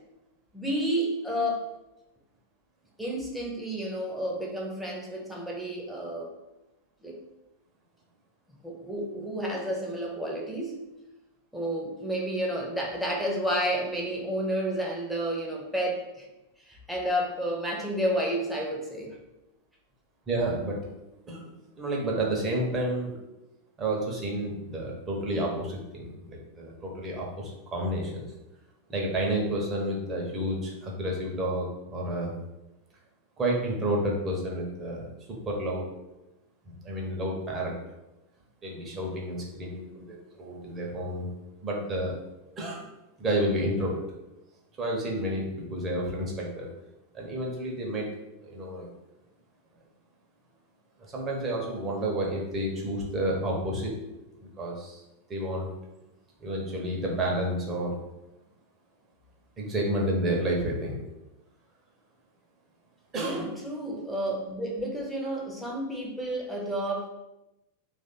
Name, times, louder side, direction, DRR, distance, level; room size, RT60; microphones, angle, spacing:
voice 1, 0.5-1.7 3.0-6.3 7.0-7.2 8.6-10.8 11.5-16.3 16.6-19.2 63.2-67.1, right 1 dB, ahead, -2 dB, 0.9 m, -31 dB
voice 2, 20.3-20.8 21.3-21.4 21.8-23.1 23.8-28.2 28.9-32.3 33.4-35.8 36.8-37.7 38.6-41.3 41.6-42.1 42.6-42.9 43.2-44.0 44.8-46.7 47.1-48.1 48.4-48.9 51.1-53.9 54.6-55.0 55.3-55.7 56.4-58.0 59.6-61.0 63.1-63.5, right 1 dB, 25° right, -1 dB, 1.0 m, -30 dB
3.2 x 2.6 x 4.2 m, 0.96 s
figure-of-eight pair, 90°, 0 cm